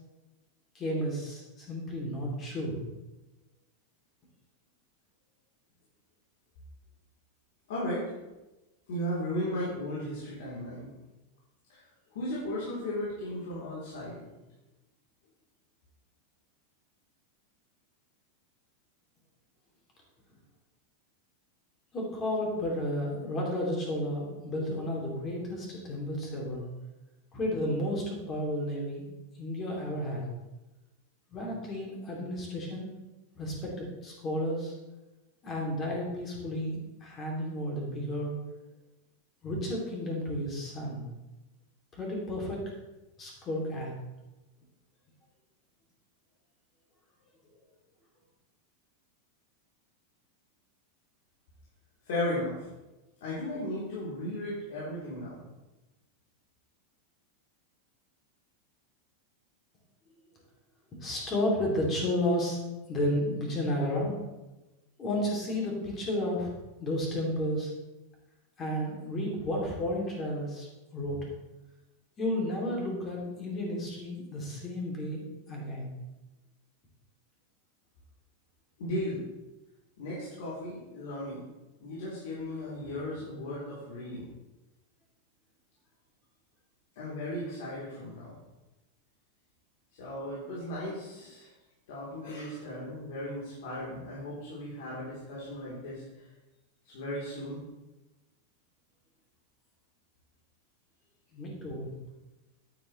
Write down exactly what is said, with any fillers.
Game is simply not true. Alright, you have ruined my old history timeline. Who is your personal favorite king from outside? Look, called, but uh, Rajaraja Chola built one of the greatest temples ever, created the most powerful navy India ever had, ran a clean administration, respected scholars, and died peacefully, handing over the bigger, richer kingdom to his son. Pretty perfect scorecard. Fair enough. I think I need to reread everything now. Start with the Cholas, then Vijayanagara. Once you see the picture of those temples and read what foreign travelers wrote, you'll never look at Indian history the same way again. Deal. Next coffee is on me. You just gave me a year's worth of reading. I'm very excited from now. So it was nice talking to you, Sterling. Very inspiring. I hope so we have a discussion like this very soon. Me too.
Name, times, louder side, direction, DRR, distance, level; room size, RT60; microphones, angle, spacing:
voice 1, 0.7-2.8 21.9-26.6 27.3-29.0 29.3-30.2 31.3-32.9 33.3-34.7 35.4-38.3 39.4-41.0 41.9-42.6 43.2-43.9 61.0-62.6 62.9-64.2 65.0-66.5 66.8-67.7 68.6-71.2 72.2-75.9 101.3-101.9, left 1 dB, 20° left, -2 dB, 2.9 m, -32 dB
voice 2, 7.7-8.2 8.9-10.9 11.7-11.8 12.1-14.2 52.1-52.6 53.2-55.4 78.8-79.2 80.0-81.4 81.8-84.2 87.0-88.4 90.0-91.5 91.9-96.0 96.9-97.6, left 1 dB, 70° left, -7 dB, 3.5 m, -36 dB
10.0 x 9.0 x 3.3 m, 1.1 s
supercardioid pair, 165°, 0 cm